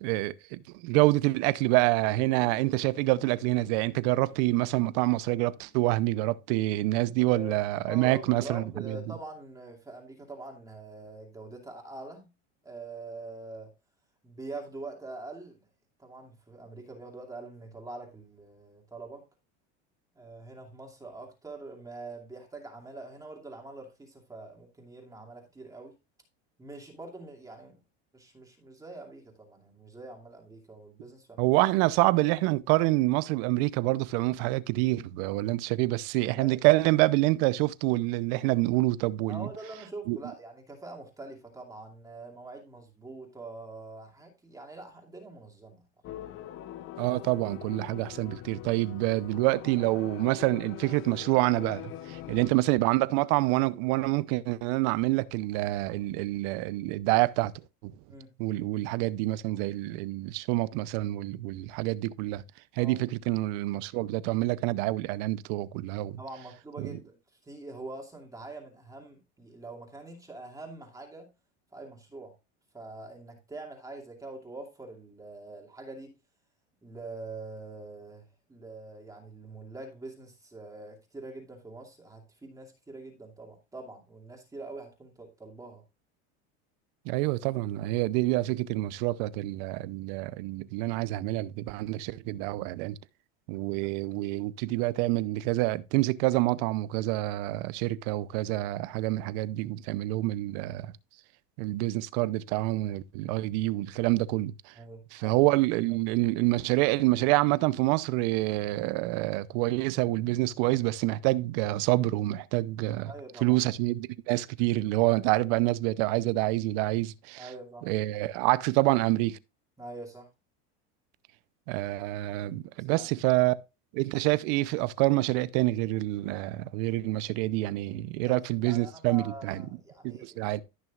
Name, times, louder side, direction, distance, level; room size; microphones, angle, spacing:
voice 1, 0.0-9.0 31.4-39.5 40.1-40.2 47.0-57.5 57.8-57.9 58.4-62.4 62.8-66.2 66.8-67.0 87.1-93.0 93.5-100.9 101.6-104.7 105.1-113.1 113.4-117.5 117.8-119.4 121.7-123.5 123.9-129.7 130.0-130.6, right 19 dB, 60° right, 0.7 m, -27 dB
Mallet percussion, 2.0-7.5, left 2 dB, 15° left, 1.8 m, -55 dB
voice 2, 7.2-7.6 7.9-12.3 12.6-13.7 14.2-15.7 16.0-19.2 20.2-25.9 26.6-27.8 28.1-31.5 36.4-36.7 39.3-45.8 52.2-52.4 58.1-58.3 62.7-63.0 66.2-67.1 67.5-71.3 71.7-72.3 72.7-76.1 76.8-78.2 78.5-85.8 93.7-93.9 104.8-105.4 113.1-113.6 117.4-117.9 119.8-120.3 122.9-123.1 128.2-130.5, right 2 dB, 10° right, 2.4 m, -44 dB
sound 1, 46.0-52.5, left 12 dB, 40° left, 0.9 m, -43 dB
14.5 x 6.2 x 2.4 m
supercardioid pair, 125°, 33 cm